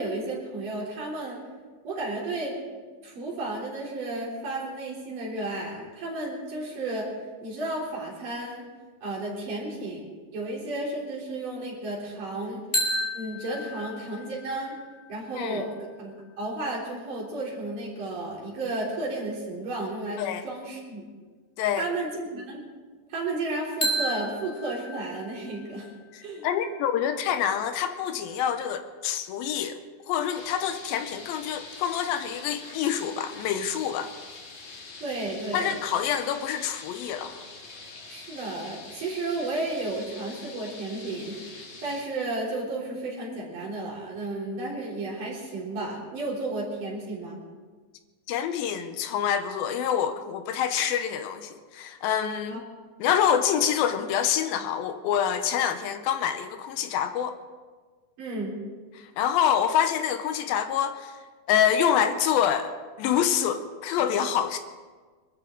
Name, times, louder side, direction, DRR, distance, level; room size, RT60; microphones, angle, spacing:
voice 1, 0.0-1.4 1.8-2.6 3.0-7.1 7.4-8.7 9.0-10.1 10.3-14.8 15.1-15.7 16.0-21.0 21.8-22.6 23.1-25.9 26.2-26.5 35.0-35.8 38.1-47.4 52.5-52.6 58.2-58.6, right 2 dB, 60° right, -4 dB, 5.1 m, -33 dB
sound 1, 12.7-16.6 23.8-27.7, equal, 15° left, 1.4 m, -34 dB
voice 2, 26.1-29.8 30.1-34.1 35.5-37.4 48.3-52.6 53.0-57.4 59.0-61.1 61.5-62.7 63.0-64.6, left 9 dB, 85° left, 8 dB, 2.6 m, -26 dB
sound 2, 30.3-42.0, left 4 dB, 45° left, 2.9 m, -44 dB
23.5 x 13.5 x 3.8 m, 1.5 s
omnidirectional pair, 4.2 m